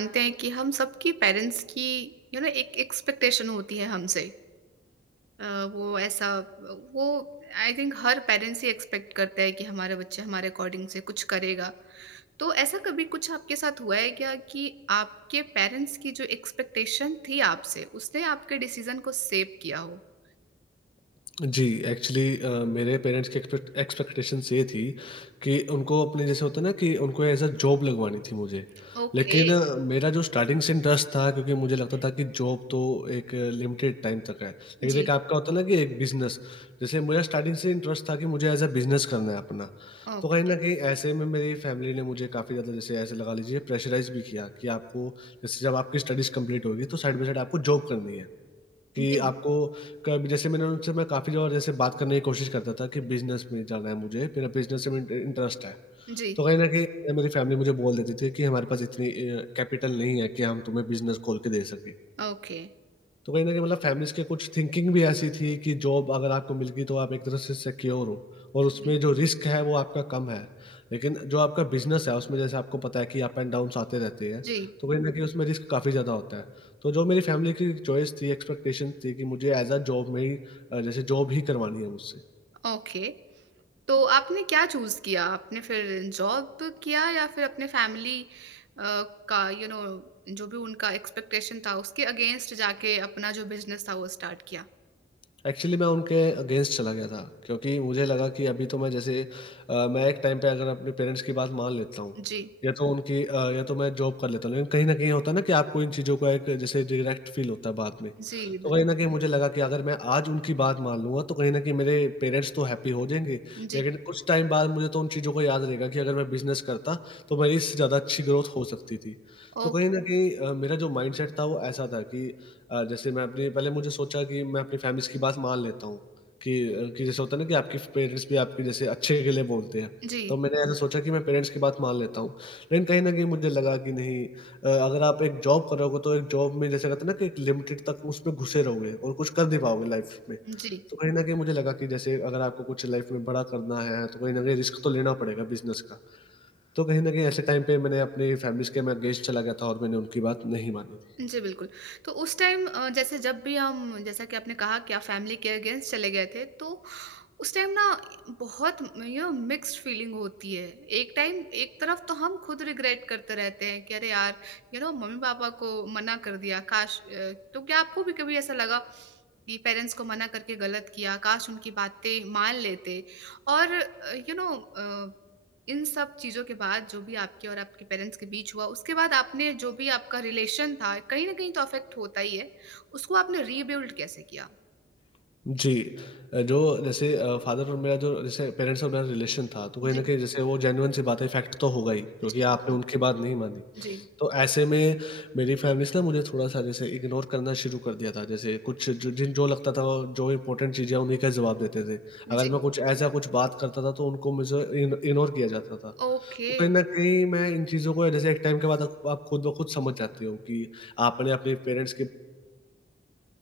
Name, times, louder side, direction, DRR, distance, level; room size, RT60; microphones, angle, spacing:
voice 1, 0.0-4.4 5.4-20.0 28.9-29.5 34.8-35.1 40.1-40.6 49.0-49.3 56.1-56.4 62.2-62.7 68.8-68.9 74.4-74.7 82.6-83.2 83.9-94.7 102.2-102.5 108.2-108.7 113.6-113.8 119.6-119.7 130.0-130.4 140.5-140.8 151.2-169.1 169.5-175.1 175.7-184.5 189.8-190.1 192.2-192.8 193.8-194.1 202.3-202.6 206.0-206.7, right 6 dB, 75° right, 17 dB, 0.6 m, -29 dB
voice 2, 21.4-48.3 49.0-55.8 56.4-61.9 63.3-68.2 68.5-74.4 74.8-76.4 76.8-82.1 95.4-102.2 102.6-119.5 119.7-122.3 122.7-126.0 126.4-129.9 130.3-140.7 141.0-145.8 146.8-151.0 185.5-205.9 206.6-212.1, left 2 dB, 30° left, 12 dB, 0.8 m, -27 dB
22.5 x 21.0 x 7.8 m, 1.4 s
head